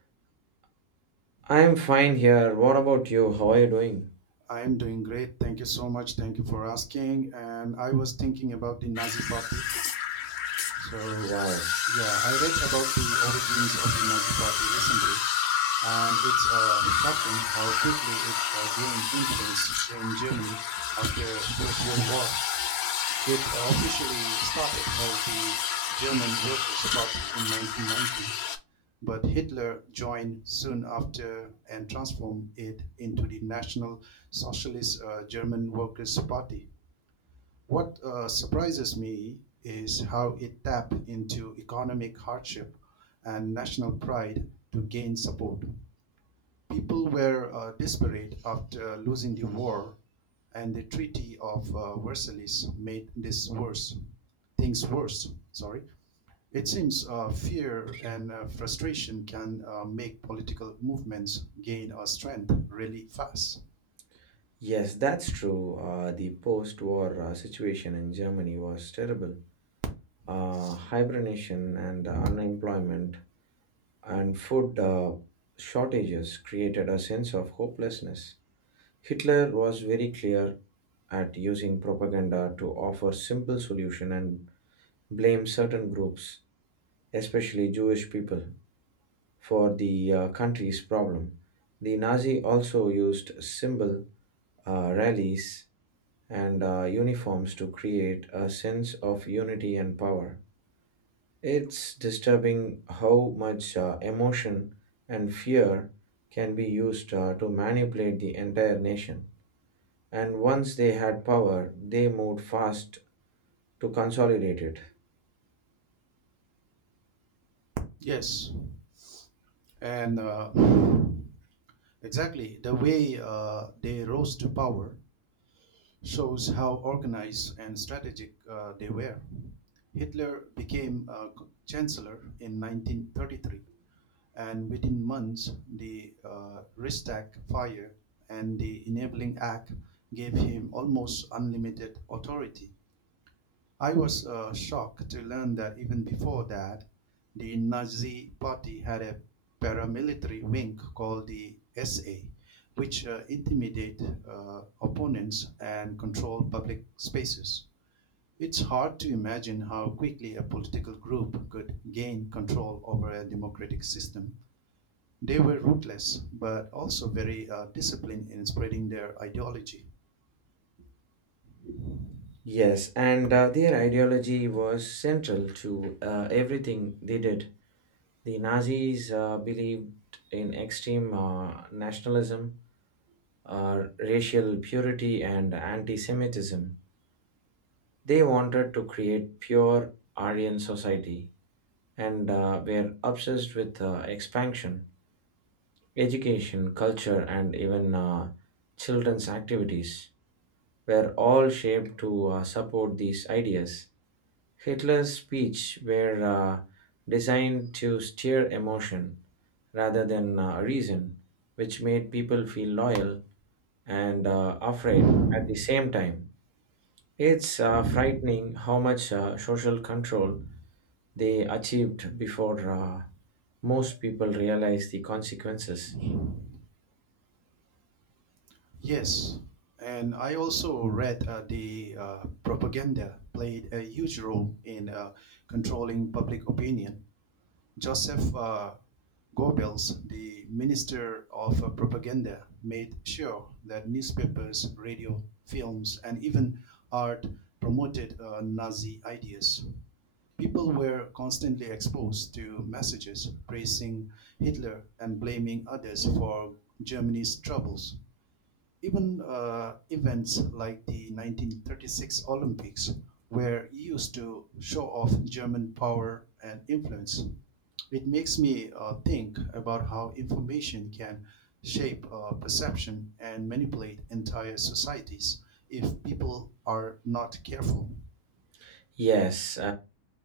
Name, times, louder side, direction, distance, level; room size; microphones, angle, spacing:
voice 1, 1.5-4.0 11.2-11.7 57.9-58.0 64.6-69.4 70.3-73.2 74.0-75.2 75.6-78.3 79.0-80.5 81.1-84.4 85.1-86.4 87.1-88.5 89.4-91.3 91.8-94.0 94.7-95.6 96.3-100.3 101.4-104.7 105.1-105.9 106.4-109.2 110.1-112.9 113.8-114.9 171.6-171.7 172.4-177.5 178.3-179.9 180.3-182.5 183.4-186.7 188.1-189.9 190.2-191.3 192.0-194.8 196.0-198.3 198.8-200.1 200.9-203.8 204.6-206.6 207.1-209.1 209.7-211.1 211.6-213.2 213.9-215.1 215.6-216.2 217.2-220.4 221.2-223.0 223.6-225.9 278.6-279.7, right 4 dB, 50° right, 0.7 m, -27 dB
voice 2, 4.5-9.8 10.8-11.3 11.9-15.2 15.5-20.6 21.0-22.4 23.2-25.6 26.0-28.3 29.0-32.7 33.0-36.7 37.7-39.4 39.6-42.6 43.2-44.5 44.7-45.8 46.7-49.9 50.5-54.0 54.6-55.8 56.5-63.6 70.6-70.8 72.1-72.3 118.0-119.3 119.8-121.3 122.0-124.9 126.0-129.5 129.9-133.6 134.3-137.9 138.3-139.8 140.1-142.7 143.8-146.8 147.3-149.1 149.6-154.6 155.0-157.6 158.4-164.3 165.2-169.8 171.6-172.3 214.9-215.6 217.7-218.3 220.2-220.4 225.9-226.6 228.8-229.4 229.8-237.0 237.8-238.8 239.3-245.2 245.5-247.2 247.6-249.8 250.4-256.5 256.8-258.0 258.8-262.9 263.3-267.4 267.9-271.4 271.6-275.4 275.7-278.0, right 6 dB, 70° right, 0.9 m, -31 dB
sound 1, 9.0-28.6, left 9 dB, 80° left, 1.0 m, -28 dB
3.5 x 2.2 x 4.0 m
omnidirectional pair, 1.5 m